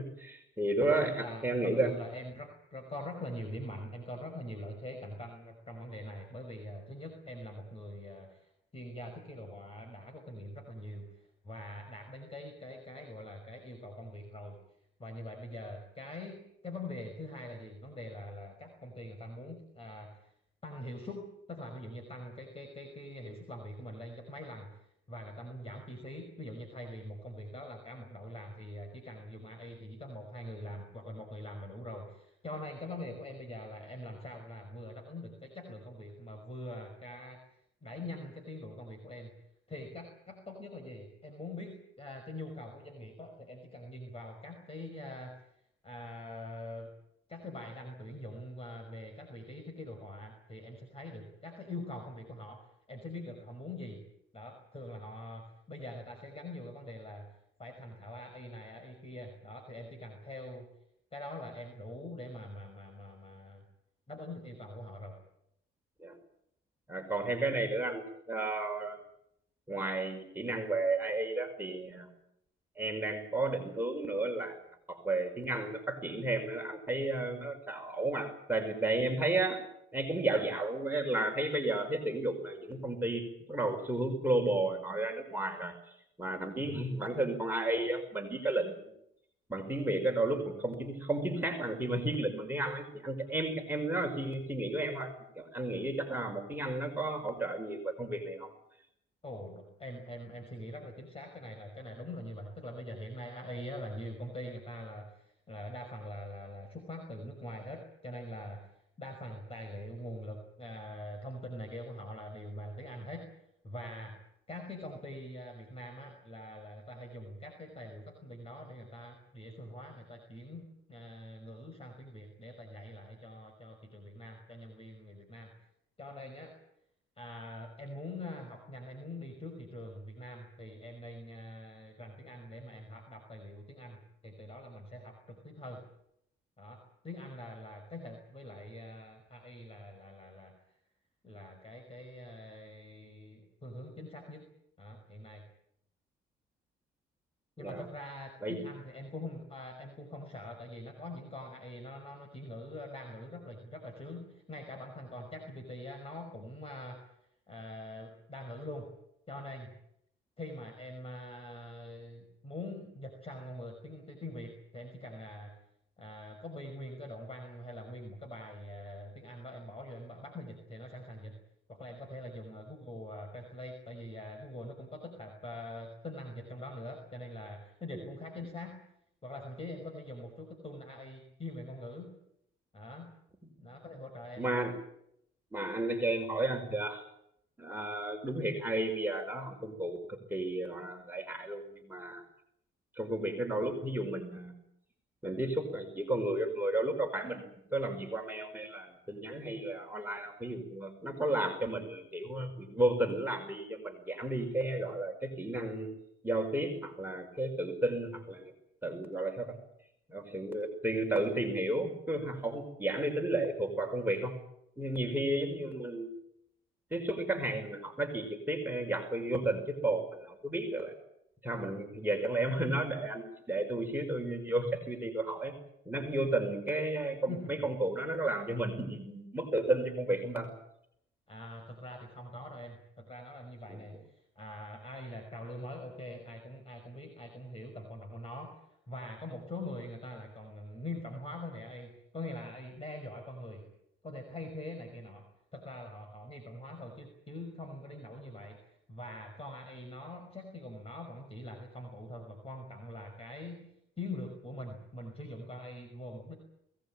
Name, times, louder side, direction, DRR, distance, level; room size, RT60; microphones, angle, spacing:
voice 1, 0.0-1.9 66.0-66.2 66.9-69.0 69.7-72.1 72.8-74.6 74.9-79.6 79.9-85.7 86.2-88.7 89.5-98.5 147.6-147.8 148.4-148.6 177.9-178.0 184.4-184.7 185.5-187.0 187.6-192.2 193.0-194.5 195.2-197.4 197.7-205.9 206.2-208.5 208.8-209.5 210.1-214.3 214.8-216.1 216.9-220.9 221.4-225.5 225.9-230.5 233.7-233.8, right 2 dB, 10° right, 3 dB, 5.4 m, -33 dB
voice 2, 0.8-14.6 15.0-20.3 20.6-37.4 37.8-39.4 39.7-45.5 45.8-46.9 47.3-54.0 54.3-60.7 61.1-63.6 64.1-65.2 86.6-86.8 99.2-113.3 113.6-114.2 114.5-125.5 126.0-126.5 127.2-135.8 136.6-140.6 141.2-144.5 144.8-145.4 147.6-157.0 157.5-158.9 159.3-159.7 160.4-165.6 166.0-171.4 171.7-178.8 179.2-182.1 182.7-183.1 183.6-184.5 227.3-227.5 231.3-243.7 244.0-256.4, left 1 dB, 30° left, 5 dB, 5.6 m, -44 dB
22.0 x 19.0 x 9.0 m, 0.75 s
cardioid pair, 90°, 20 cm